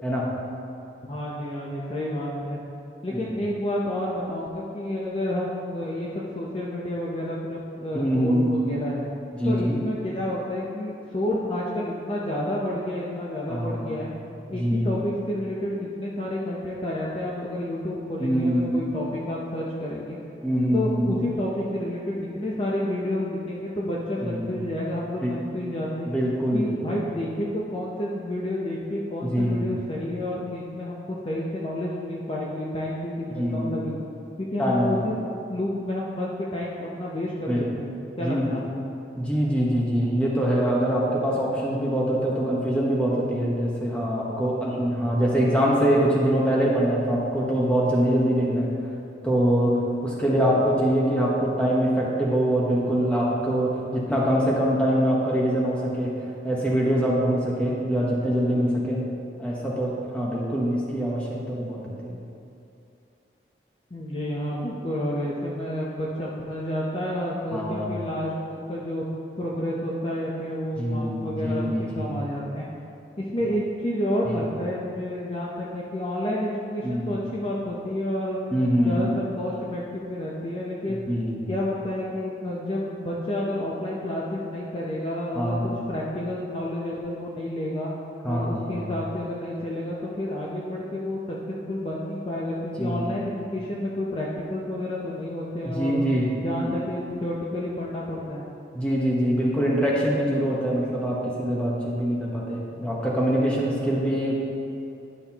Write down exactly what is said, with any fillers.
है ना? हाँ जी, हाँ जी, सही बात है। लेकिन एक बात और बताऊंगा कि अगर हम ये सब सोशल मीडिया वगैरह अपने सोर्स हम्म। वगैरह है, जी तो जी। इसमें क्या होता है कि सोर्स आजकल इतना ज़्यादा बढ़ गया है, इतना ज़्यादा बढ़ हाँ गया है। एक जी। ही टॉपिक से रिलेटेड इतने सारे कंटेंट आ जाते हैं। आप अगर यूट्यूब खोलेंगे, अगर कोई हम्म। टॉपिक आप सर्च करेंगे, तो हम्म। उसी टॉपिक से रिलेटेड इतने सारे वीडियोस दिखेंगे, तो बच्चा कंफ्यूज हो हम्म। जाएगा। हम लोग बिल- कंफ्यूज जाते हैं बिल्कुल। कि भाई देखे तो कौन से वीडियो देखे, कौन सा जी वीडियो सही है और इसमें हमको सही से नॉलेज मिल पाएगी, टाइम भी कितना जी। कम लगेगा। क्योंकि हम टाइम। उसी लूप में हम फंस के टाइम अपना वेस्ट कर बिल देते हैं। क्या जी लगता है आपको? जी जी जी जी, ये तो है। अगर आपके पास ऑप्शंस भी बहुत होते हैं तो कन्फ्यूजन भी बहुत होती है। जैसे हाँ आपको अन, हाँ जैसे एग्जाम से कुछ दिनों पहले ही पढ़ना है तो आपको तो बहुत जल्दी जल्दी देखना है। तो उसके लिए आपको चाहिए कि आपको टाइम इफेक्टिव हो और बिल्कुल आपको जितना कम से कम टाइम में आपका रिवीजन हो सके, ऐसी वीडियोस आप ढूंढ सके या जितने जल्दी मिल सके। ऐसा तो हाँ बिल्कुल इसकी आवश्यकता तो बहुत होती है। जी हाँ, बिल्कुल। और ऐसे में बच्चा फंस जाता है और फंसने के हाँ। लास्ट में उसका जो प्रोग्रेस होता है या फिर वो जी मार्क्स जी वगैरह जी उसके जी। कम आ जाते हैं। इसमें एक चीज़ और जी। लगता है मुझे जहाँ तक है कि ऑनलाइन एजुकेशन तो हम्म। अच्छी बात होती है और हम्म। हम्म। ज़्यादातर कॉस्ट इफेक्टिव भी रहती है। लेकिन जी। क्या होता है कि अ, जब बच्चा अगर ऑफलाइन क्लासेस नहीं करेगा और कुछ हाँ प्रैक्टिकल नॉलेज अगर वो नहीं लेगा, अ, हाँ हाँ उसके हाँ। हिसाब से अगर नहीं चलेगा, तो फिर आगे बढ़ के वो सक्सेसफुल बन नहीं पाएगा। क्योंकि जी ऑनलाइन एजुकेशन में कोई प्रैक्टिकल्स वगैरह तो नहीं होते हैं, जी और जी जहाँ तक है थ्योरेटिकली पढ़ना पड़ता है। जी जी जी बिल्कुल। इंटरेक्शन भी जीरो होता है, मतलब आप किसी से बातचीत भी नहीं कर पाते। आपका कम्युनिकेशन स्किल भी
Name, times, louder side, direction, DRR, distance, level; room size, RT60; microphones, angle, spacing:
voice 1, 1.1-2.6 3.0-9.1 9.5-14.1 14.5-20.2 20.7-26.1 26.5-34.1 34.4-35.1 35.5-37.9 38.2-38.8 63.9-69.0 69.4-72.7 73.2-78.4 78.7-81.1 81.5-87.9 88.3-96.0 96.4-98.4, left 1 dB, 30° left, -5 dB, 0.7 m, -30 dB
voice 2, 7.9-8.5 9.4-9.8 13.5-14.0 14.5-14.9 18.2-18.7 20.4-21.1 24.2-24.5 25.2-25.4 26.0-26.7 29.3-29.6 33.4-33.7 34.6-34.9 37.5-37.6 38.2-38.6 39.2-48.7 49.2-56.1 56.4-59.0 59.4-62.1 67.5-68.0 70.8-72.1 74.2-74.3 76.8-77.1 78.5-79.0 81.1-81.4 85.3-85.8 88.2-88.9 92.8-93.1 95.6-96.3 96.6-96.7 98.7-104.5, equal, 5° left, -5 dB, 1.2 m, -24 dB
11.5 x 6.3 x 3.0 m, 2.8 s
head